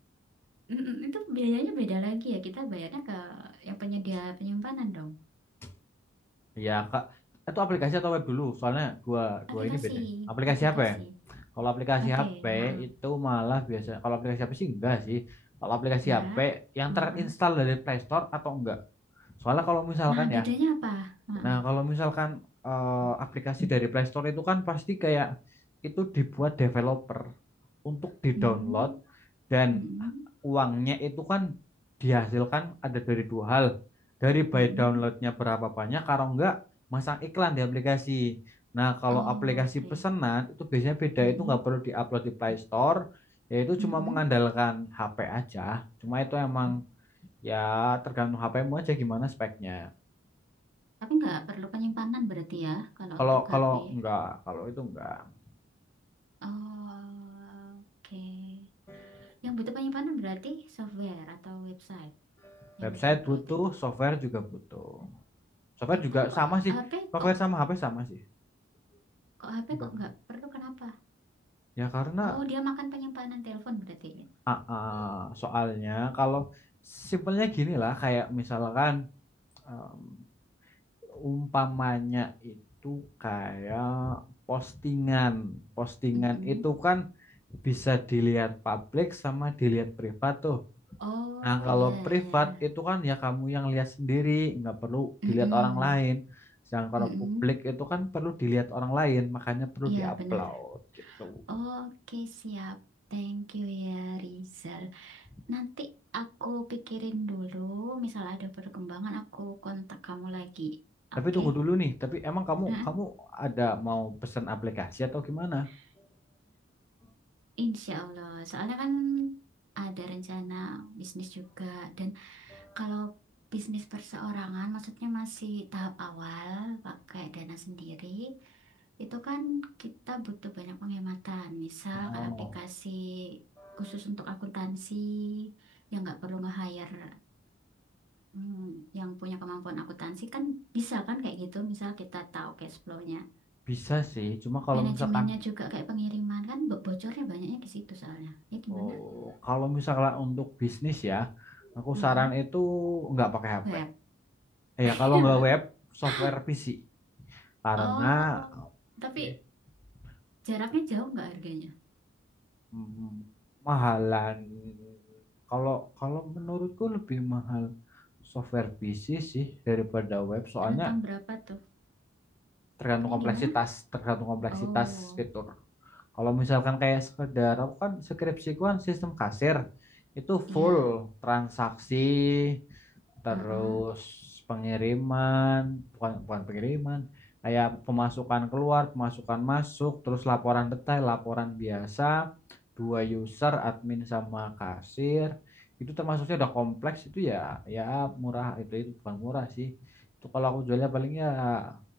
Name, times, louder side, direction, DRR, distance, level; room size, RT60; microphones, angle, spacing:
voice 1, 0.7-5.2 9.6-10.3 10.7-11.1 12.0-12.9 16.0-16.4 16.9-17.3 20.1-21.6 28.4-28.9 29.7-30.3 34.5-35.0 39.1-40.0 41.2-41.6 43.8-44.2 51.1-53.9 56.4-57.8 58.1-58.7 59.4-62.1 62.8-63.4 66.7-67.1 69.4-71.0 72.2-74.3 86.1-86.7 91.0-92.6 95.2-96.0 97.0-97.5 99.8-100.5 100.9-102.8 103.1-105.9 106.1-110.8 111.1-111.5 112.7-112.9 115.6-115.8 117.6-119.3 119.8-123.1 123.5-128.5 129.1-133.4 133.8-135.5 135.9-137.1 138.3-143.3 144.7-149.0 151.9-152.3 153.6-153.8 154.8-155.5 156.0-156.3 157.8-158.6 159.0-159.3 160.4-161.7 170.6-171.6 173.1-173.5 174.5-175.2 180.5-180.9 183.3-183.8, right 2 dB, 70° right, 8 dB, 0.7 m, -35 dB
voice 2, 6.6-7.0 7.5-9.8 10.3-11.0 11.3-15.2 15.6-18.8 19.4-20.4 21.4-25.4 25.8-27.3 27.8-28.9 29.5-29.8 30.4-31.5 32.0-33.7 34.2-36.6 36.9-38.4 38.7-43.1 43.5-46.8 47.4-49.9 53.2-55.3 58.9-59.3 62.4-65.1 65.8-66.7 67.1-68.2 69.8-69.9 71.8-72.4 74.5-76.4 76.9-79.1 79.7-80.2 81.1-82.6 82.8-84.2 84.5-87.0 87.6-90.6 91.4-96.2 96.7-97.1 97.4-100.8 101.2-101.4 111.2-113.1 113.4-115.7 122.5-122.8 132.0-132.5 133.6-134.0 143.7-145.3 148.7-153.6 154.8-155.6 155.9-156.7 157.3-158.4 159.2-159.3 162.7-163.3 163.6-165.2 165.5-167.7 168.3-170.9 172.8-175.5 175.9-179.7 180.2-182.6 183.2-187.0 187.4-192.3 192.8-199.7 200.3-201.8, left 2 dB, 10° left, 8 dB, 0.3 m, -29 dB
5.4 x 2.6 x 2.5 m, 0.31 s
head